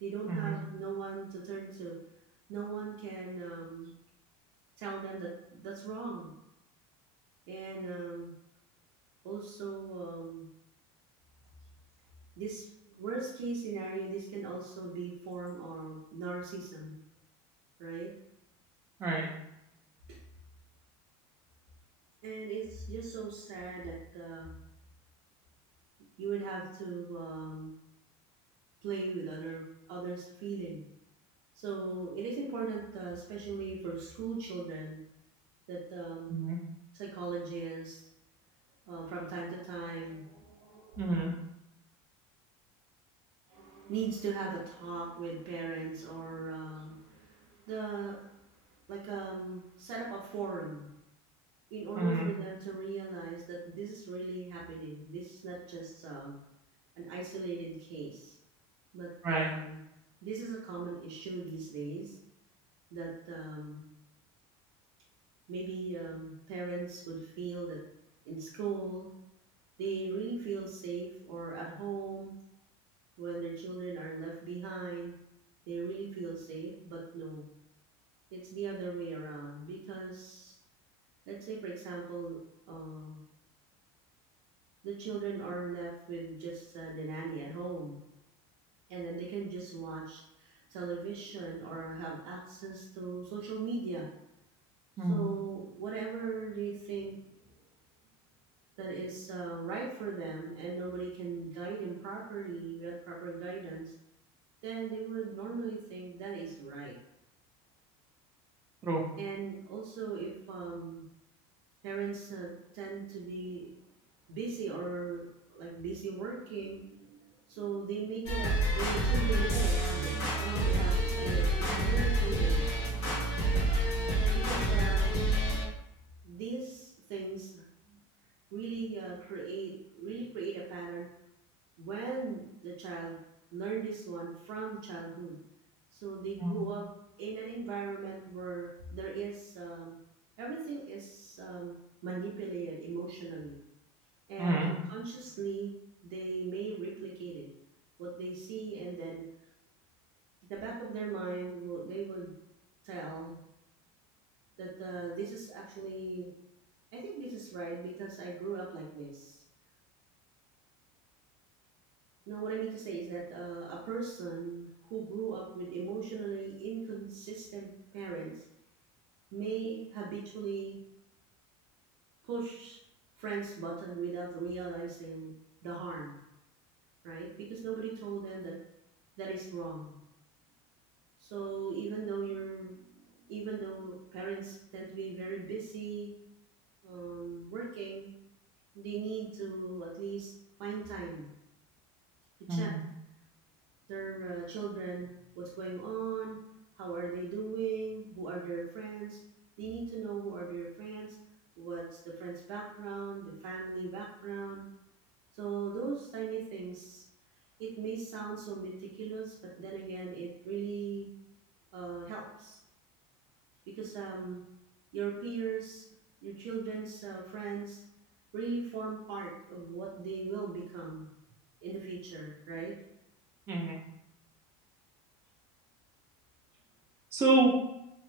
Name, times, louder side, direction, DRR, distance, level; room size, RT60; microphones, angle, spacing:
voice 1, 0.0-2.0 2.5-3.9 4.8-6.3 7.5-8.3 9.2-10.5 12.4-17.0 17.8-18.1 20.1-20.2 22.2-24.6 26.2-27.7 28.8-30.8 31.6-35.0 35.7-36.5 36.9-38.0 38.9-41.3 43.5-48.3 48.9-50.9 51.7-56.4 57.0-58.4 58.9-59.8 60.2-62.2 62.9-63.9 65.5-67.8 68.2-69.1 69.8-72.4 73.2-75.1 75.7-77.5 78.3-80.6 81.3-82.4 82.7-83.2 84.8-88.0 88.9-94.1 95.1-97.4 98.8-103.9 104.6-106.9 109.2-111.0 111.8-113.7 114.3-115.2 115.5-122.7 124.3-125.3 126.2-128.0 128.5-131.1 131.8-133.2 133.5-135.4 135.9-136.9 137.2-140.0 140.4-141.8 142.0-143.6 144.3-145.7 146.0-147.5 148.0-149.2 150.5-152.3 152.8-153.4 154.6-156.3 156.9-159.4 162.3-168.4 169.3-170.8 172.2-172.8 173.2-175.3 175.6-176.2 177.0-178.5 179.2-179.9 181.2-182.8 183.1-186.1 186.8-188.1 188.7-190.3 190.6-191.3 192.5-192.7 193.9-195.1 195.3-196.4 196.8-199.2 199.6-201.2 201.6-204.6 205.3-207.0 207.6-211.1 211.7-212.6 213.7-214.4 214.9-215.8 216.2-217.8 218.3-221.1 221.6-222.7, right 5 dB, 90° right, -4 dB, 0.7 m, -39 dB
voice 2, 41.0-41.3 51.9-52.3 59.2-59.5 95.0-95.3 108.8-109.0 136.4-136.6 144.4-144.7 192.5-192.8 223.5-223.8 227.1-227.6, right 2 dB, 20° right, -2 dB, 0.5 m, -29 dB
sound 1, 118.3-125.7, right 1 dB, 75° left, 1.0 m, -28 dB
3.1 x 2.0 x 3.1 m, 0.83 s
cardioid pair, 175°, 13 cm